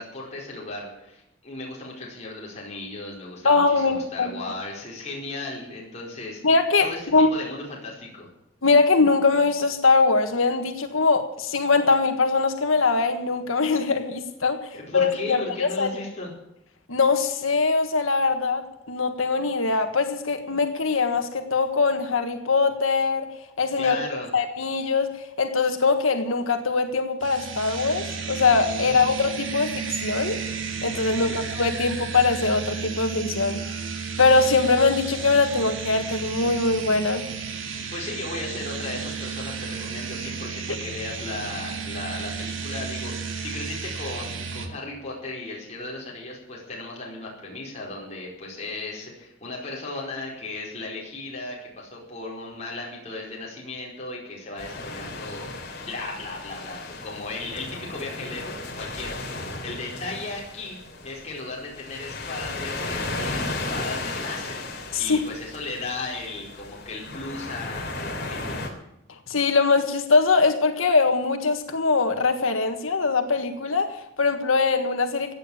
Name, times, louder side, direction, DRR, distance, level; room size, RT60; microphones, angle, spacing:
voice 1, 0.0-6.4 6.8-8.3 14.7-16.3 23.8-24.3 28.8-29.0 31.2-31.4 37.9-60.8 61.0-64.6 65.0-68.7, left 2 dB, 35° left, -3 dB, 4.7 m, -36 dB
voice 2, 3.4-4.6 6.4-7.3 8.6-15.9 16.9-23.3 23.6-30.4 30.8-33.6 34.2-37.2 64.9-65.2 69.1-75.3, left 4 dB, 85° left, 7 dB, 1.6 m, -22 dB
sound 1, 27.2-44.7, right 6 dB, 70° right, 2.6 m, -33 dB
sound 2, 54.6-68.7, left 2 dB, 50° left, 3.2 m, -35 dB
16.0 x 9.5 x 7.2 m, 0.85 s
head